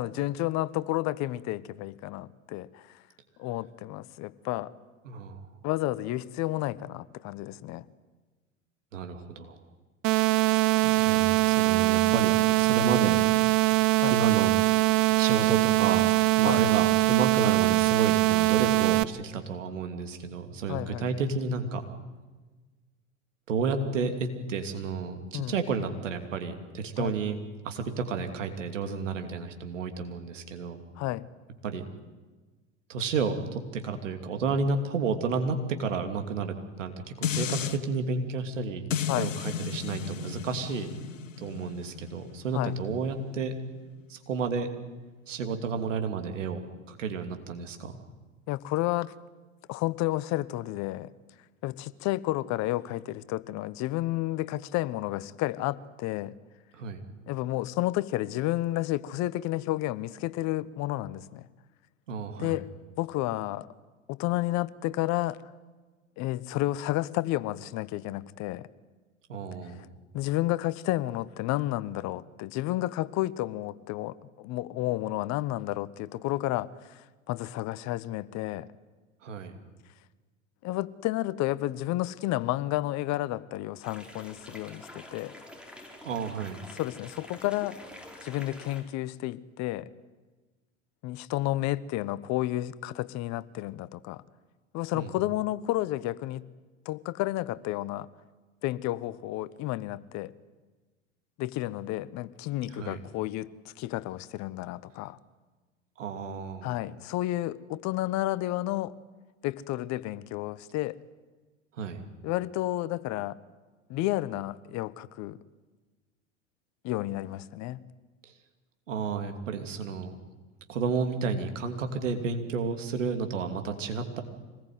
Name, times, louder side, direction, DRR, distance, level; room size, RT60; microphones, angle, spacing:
voice 1, 0.0-2.9 3.4-4.7 5.6-7.8 14.0-14.2 16.4-16.6 20.7-21.1 25.3-25.6 27.0-27.1 31.0-31.3 39.1-39.3 42.5-42.8 48.5-49.1 49.7-51.1 51.6-56.3 57.3-61.4 62.4-62.7 63.0-63.7 64.1-65.4 66.2-68.7 70.1-78.7 80.6-85.3 86.7-87.8 88.2-89.9 91.0-94.2 94.7-96.4 96.8-98.1 98.6-100.3 101.4-103.5 103.8-105.2 106.6-108.9 109.4-111.0 112.2-113.4 113.9-115.4 116.8-117.8, left 16 dB, 45° left, 18 dB, 1.1 m, -31 dB
voice 2, 5.0-5.4 8.9-9.6 10.8-13.2 14.1-14.5 15.2-16.1 16.4-21.9 23.5-27.4 27.6-30.8 31.6-31.9 32.9-38.8 39.2-40.9 41.4-43.5 44.1-44.7 45.3-46.6 46.9-48.0 56.7-57.0 62.1-62.5 69.3-69.9 79.2-79.5 86.0-86.7 94.9-95.1 102.7-103.0 106.0-106.8 111.8-112.0 118.9-120.2 120.7-124.2, right 5 dB, 75° right, 6 dB, 2.9 m, -31 dB
sound 1, 10.0-19.0, right 19 dB, 50° right, 0.9 m, -22 dB
sound 2, 37.2-37.8 38.9-44.1 44.5-44.6, left 8 dB, 80° left, 1.4 m, -34 dB
sound 3, 83.8-88.8, left 1 dB, 5° right, 5.0 m, -47 dB
25.0 x 20.0 x 9.4 m, 1.3 s
hypercardioid pair, 80°, 38 cm